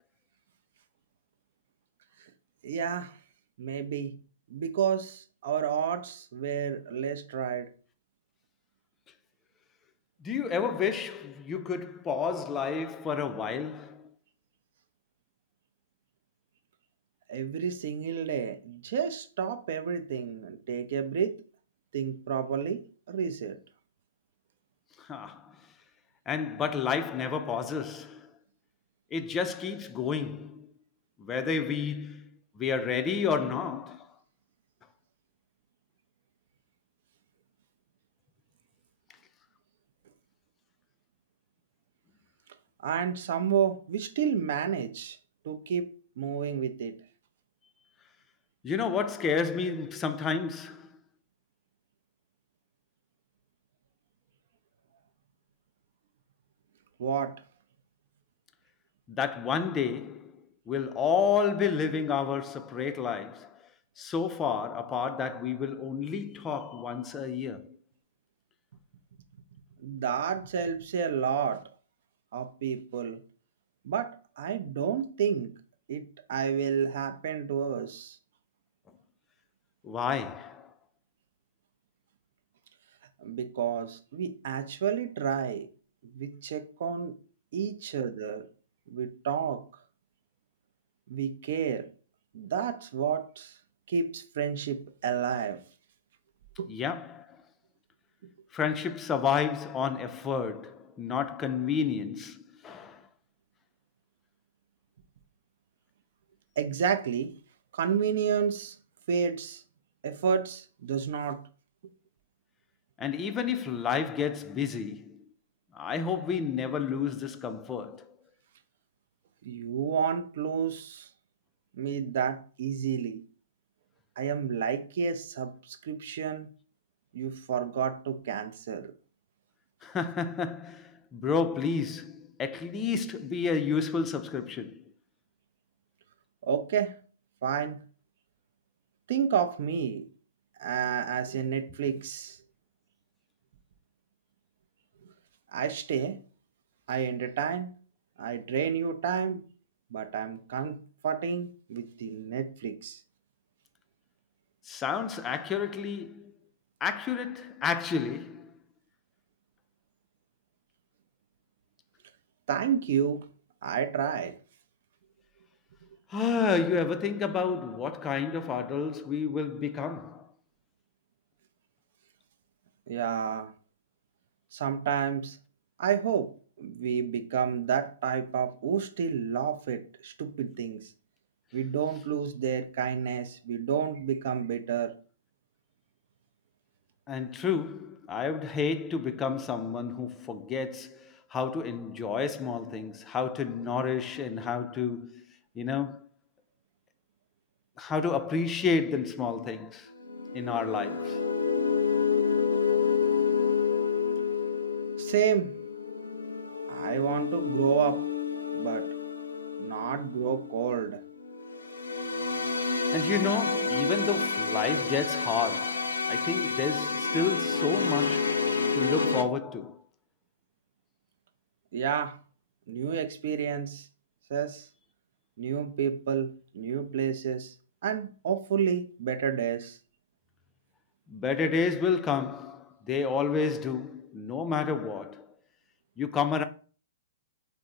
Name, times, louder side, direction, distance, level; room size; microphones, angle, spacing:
voice 1, 2.6-3.1 3.6-4.2 4.5-7.7 17.3-21.4 21.9-22.8 23.1-23.6 42.8-45.2 45.4-47.0 57.0-57.4 69.8-71.6 72.3-73.2 73.8-75.5 75.9-78.2 83.2-85.7 86.0-87.1 87.5-88.5 88.9-89.6 91.1-91.9 92.3-93.5 93.9-95.6 96.6-96.7 106.6-107.3 107.7-108.8 109.1-109.6 110.0-111.4 119.4-121.1 121.7-123.2 124.2-126.5 127.1-128.9 136.4-136.9 137.4-137.8 139.1-140.1 140.6-142.4 145.5-146.2 146.9-147.7 148.2-149.4 149.9-153.0 162.5-163.3 163.6-164.4 172.9-173.5 174.5-175.4 175.8-176.3 176.6-180.9 181.5-184.9 205.0-205.6 206.7-208.0 208.5-208.9 209.6-211.0 221.7-222.2 222.7-223.9 224.3-224.7 225.4-227.5 227.8-229.8, right 7 dB, 55° right, 0.4 m, -30 dB
voice 2, 10.2-14.1 25.0-25.6 26.3-28.3 29.1-30.7 31.2-34.1 48.6-51.0 59.1-63.6 64.0-67.8 79.8-80.7 96.7-97.4 98.5-103.1 113.0-115.2 115.7-118.1 129.8-134.8 154.7-156.3 156.8-158.5 166.1-170.3 187.1-195.2 195.6-196.1 197.8-199.9 200.3-201.3 212.9-218.4 218.7-219.8 231.1-235.3 236.0-236.4, left 6 dB, 20° left, 0.4 m, -30 dB
sound 1, 200.0-219.2, left 5 dB, 85° left, 0.5 m, -29 dB
4.2 x 2.0 x 3.7 m
hypercardioid pair, 120°, 0 cm